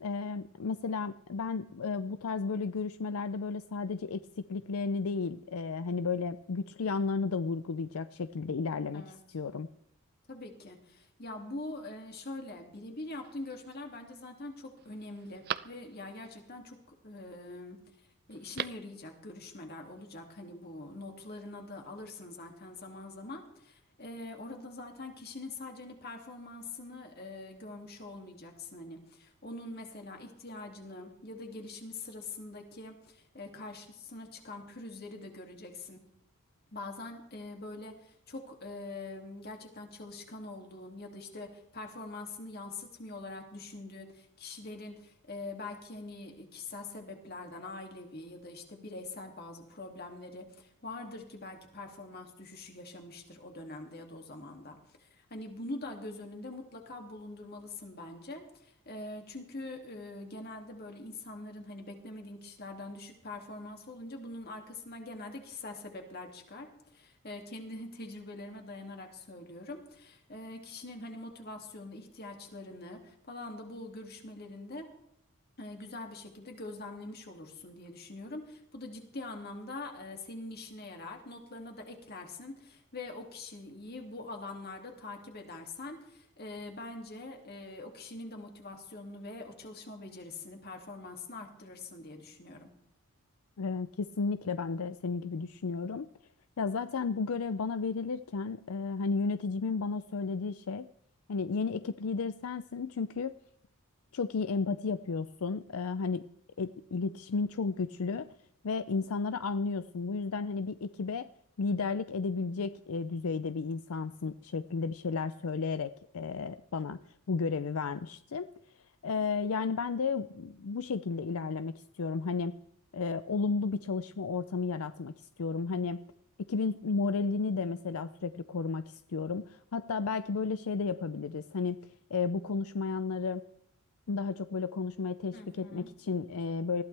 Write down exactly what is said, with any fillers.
Ee, mesela ben e, bu tarz böyle görüşmelerde böyle sadece eksikliklerini değil, e, hani böyle güçlü yanlarını da vurgulayacak şekilde ilerlemek Evet. istiyorum. Tabii ki. Ya bu e, şöyle birebir yaptığın görüşmeler bence zaten çok önemli ve ya gerçekten çok e, işine yarayacak görüşmeler olacak. Hani bu notlarına da alırsın zaten zaman zaman. E, orada zaten kişinin sadece hani performansını e, görmüş olmayacaksın hani. Onun mesela ihtiyacını ya da gelişimi sırasındaki e, karşısına çıkan pürüzleri de göreceksin. Bazen e, böyle çok e, gerçekten çalışkan olduğun ya da işte performansını yansıtmıyor olarak düşündüğün kişilerin e, belki hani kişisel sebeplerden ailevi ya da işte bireysel bazı problemleri vardır ki belki performans düşüşü yaşamıştır o dönemde ya da o zamanda. Hani bunu da göz önünde mutlaka bulundurmalısın bence. E, çünkü e, genelde böyle insanların hani beklemediğin kişilerden düşük performansı olunca bunun arkasından genelde kişisel sebepler çıkar. E, kendi tecrübelerime dayanarak söylüyorum. E, kişinin hani motivasyonunu, ihtiyaçlarını falan da bu görüşmelerinde e, güzel bir şekilde gözlemlemiş olursun diye düşünüyorum. Bu da ciddi anlamda e, senin işine yarar. Notlarına da eklersin ve o kişiyi bu alanlarda takip edersen e, bence e, o kişinin de motivasyonunu ve o çalışma becerisini, performansını arttırırsın diye düşünüyorum. Ee, Kesinlikle ben de senin gibi düşünüyorum. Ya zaten bu görev bana verilirken e, hani yöneticimin bana söylediği şey, hani yeni ekip lideri sensin çünkü çok iyi empati yapıyorsun. Ee, hani e- iletişimin çok güçlü ve insanları anlıyorsun. Bu yüzden hani bir ekibe liderlik edebilecek e, düzeyde bir insansın şeklinde bir şeyler söyleyerek e, bana bu görevi vermişti. Ee, Yani ben de bu şekilde ilerlemek istiyorum. Hani e, olumlu bir çalışma ortamı yaratmak istiyorum. Hani ekibin moralini de mesela sürekli korumak istiyorum. Hatta belki böyle şey de yapabiliriz. Hani e, bu konuşmayanları daha çok böyle konuşmaya Hı teşvik hı. etmek için e, böyle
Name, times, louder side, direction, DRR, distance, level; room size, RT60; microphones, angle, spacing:
voice 1, 0.0-9.0 9.3-9.7 93.6-96.1 96.6-100.9 101.3-103.3 104.1-106.2 106.6-108.3 108.6-111.3 111.6-117.0 117.3-118.5 119.0-122.5 122.9-125.1 125.4-126.0 126.5-131.8 132.1-133.4 134.1-136.8, left 4 dB, 75° left, 12 dB, 0.5 m, -33 dB
voice 2, 10.3-17.8 18.3-36.0 36.7-74.9 75.6-92.7 135.3-135.9, left 2 dB, 45° left, 2 dB, 2.5 m, -44 dB
Telephone, 13.2-13.8 14.3-14.4 14.8-16.3 18.3-18.9 19.2-19.3, right 8 dB, 45° right, 0.5 m, -41 dB
20.5 x 15.0 x 3.4 m, 0.75 s
head